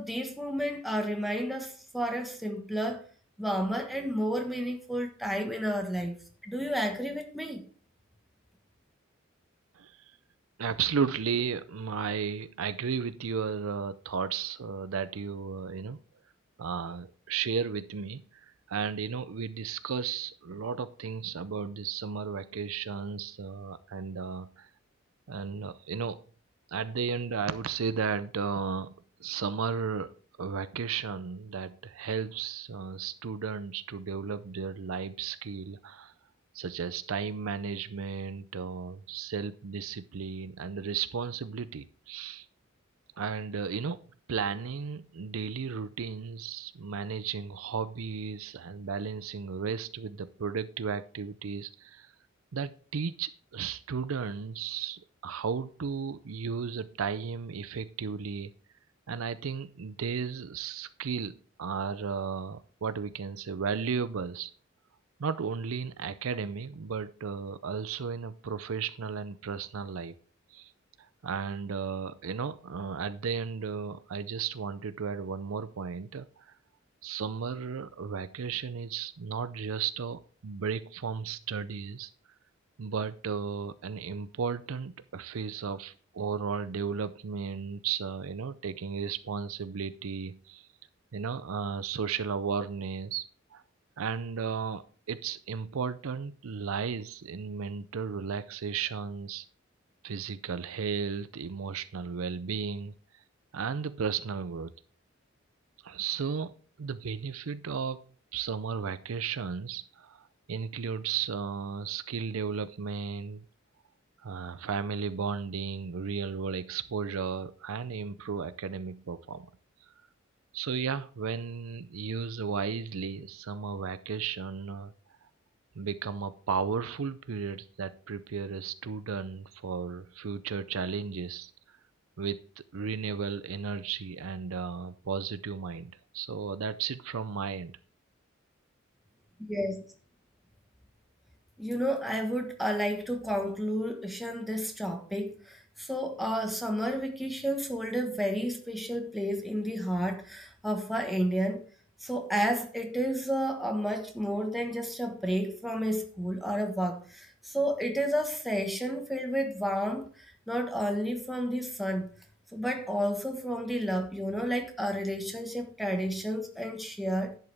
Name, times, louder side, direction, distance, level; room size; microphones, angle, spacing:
voice 1, 0.0-3.0 3.4-6.2 6.4-7.6 139.5-139.8 141.6-151.6 152.0-162.1 162.5-167.4, equal, ahead, 1.4 m, -31 dB
voice 2, 10.6-16.0 16.6-18.2 18.7-24.7 25.3-26.2 26.7-28.9 29.2-30.1 30.4-36.1 36.5-42.5 43.2-44.0 44.3-52.1 52.5-58.5 59.1-64.5 65.2-70.1 70.5-70.7 71.0-76.5 77.0-82.1 82.8-90.7 91.1-93.2 93.5-93.6 94.0-99.5 100.0-102.9 103.5-104.7 105.8-106.5 106.8-108.0 108.3-113.4 114.2-119.5 120.5-124.9 125.8-131.5 132.2-137.8, right 6 dB, 85° right, 0.5 m, -34 dB
11.0 x 8.2 x 3.5 m
head